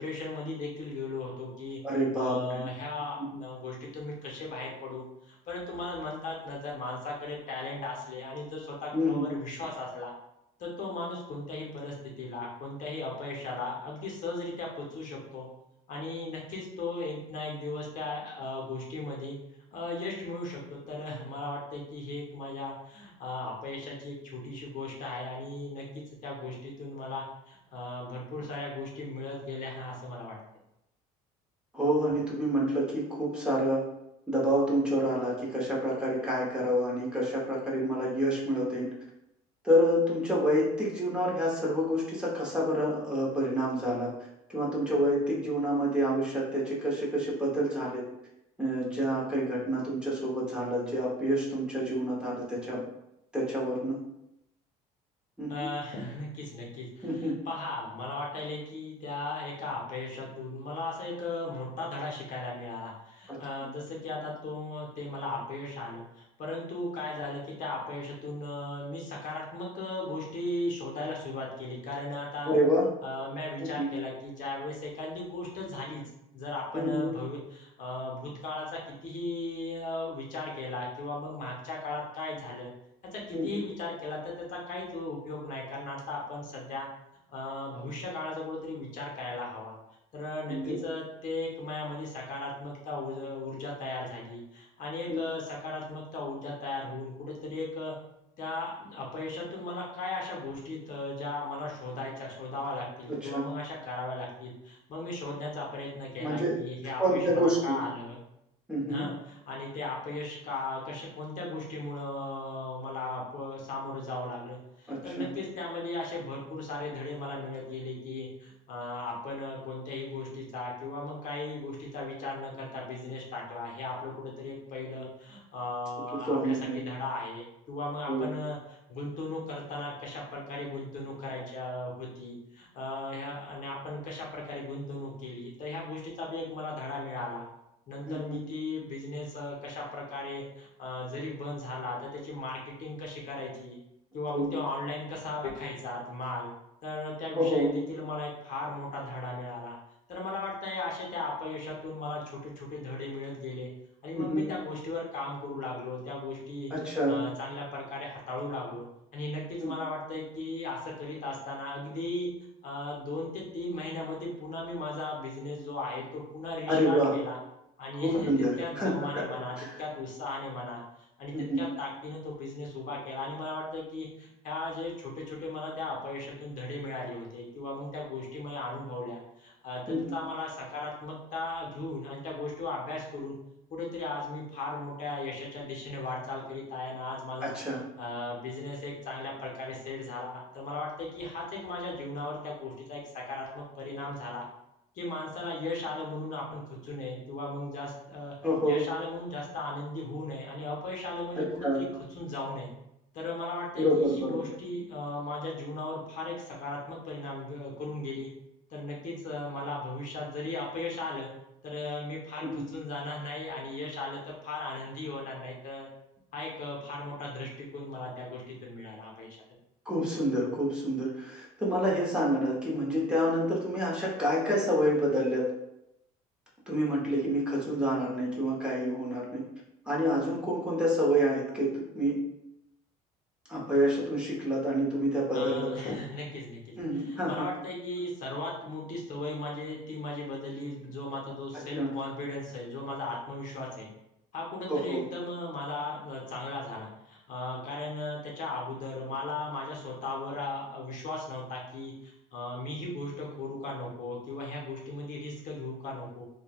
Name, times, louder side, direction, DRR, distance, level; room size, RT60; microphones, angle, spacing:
voice 1, 0.0-1.8 2.2-10.1 10.6-15.5 15.9-19.4 19.7-30.4 55.5-72.5 73.0-76.0 76.3-82.7 83.1-86.9 87.3-89.7 90.1-97.9 98.4-108.2 108.9-137.4 137.9-143.8 144.1-146.5 146.8-149.7 150.1-153.7 154.0-158.9 159.1-162.3 162.6-167.4 167.8-170.8 171.2-183.3 183.7-194.4 194.9-198.3 198.6-202.7 203.1-208.3 208.7-211.3 211.6-215.9 216.3-219.4 235.3-243.9 244.3-256.2, left 2 dB, 55° left, -2 dB, 0.7 m, -37 dB
voice 2, 1.8-2.7 3.2-3.3 8.9-9.3 31.7-33.8 34.3-38.9 39.6-44.1 44.5-48.0 48.6-52.8 53.3-54.0 55.4-55.5 57.0-57.4 63.3-63.4 72.5-72.8 73.6-73.9 76.7-77.1 83.3-83.6 90.5-90.8 95.1-95.2 103.1-103.4 106.2-106.6 107.0-107.8 108.7-109.1 114.9-115.3 126.1-126.8 128.1-128.3 138.1-138.2 144.3-144.5 147.3-147.7 154.1-154.5 156.7-157.2 159.6-159.7 166.7-167.1 168.0-169.2 169.6-169.7 171.3-171.6 179.9-180.0 187.4-187.8 198.4-198.8 201.3-201.8 203.8-204.4 212.4-212.7 219.9-225.5 226.7-229.4 229.9-232.2 233.5-235.7 236.8-237.5 241.8-241.9 244.7-245.0, equal, 5° right, -5 dB, 0.9 m, -28 dB
3.1 x 2.2 x 2.3 m, 0.82 s
supercardioid pair, 100°, 16 cm